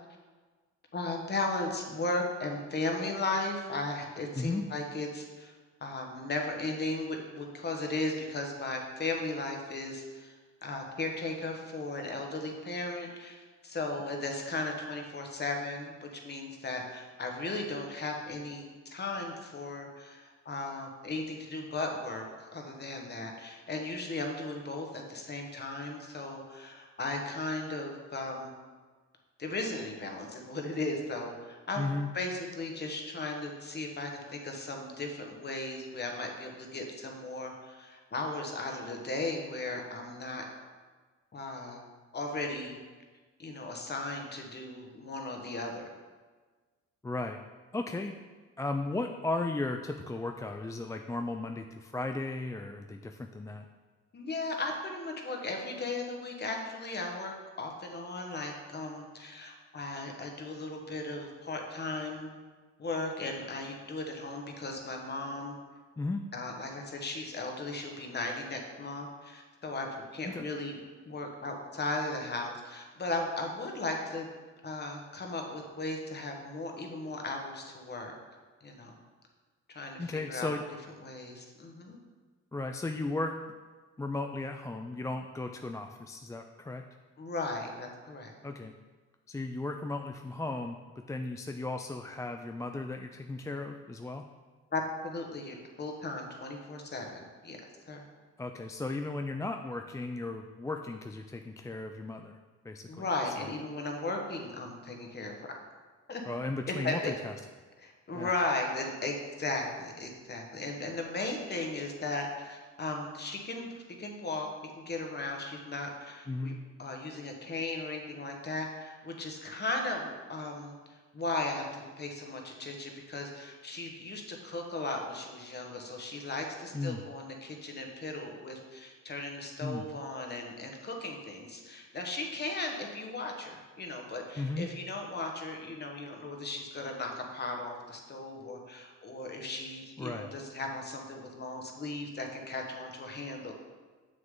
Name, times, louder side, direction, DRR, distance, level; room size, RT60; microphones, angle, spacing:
voice 1, 0.9-5.6 5.8-10.4 10.6-28.5 29.4-40.4 41.3-41.8 42.1-42.8 43.4-45.9 54.1-62.3 62.8-65.5 66.3-70.8 71.0-74.3 74.6-78.1 78.6-78.9 79.7-80.5 81.0-82.0 87.2-88.3 94.7-97.6 97.8-98.0 102.9-105.5 106.1-106.2 106.7-107.1 107.8-113.7 114.0-116.5 116.8-143.5, left 2 dB, 35° left, 2 dB, 1.3 m, -36 dB
voice 2, 31.8-32.1 47.0-47.4 47.7-48.1 48.6-53.7 66.0-66.2 70.2-70.5 80.0-80.6 82.5-83.3 84.0-86.8 88.4-88.7 89.3-90.8 91.1-94.2 98.4-102.4 102.6-103.0 106.3-107.3 108.1-108.4 116.3-116.6 126.7-127.0 129.6-129.8 134.4-134.7 140.0-140.3, left 2 dB, 10° left, 4 dB, 0.3 m, -35 dB
6.9 x 6.4 x 3.8 m, 1.4 s
cardioid pair, 90°, 30 cm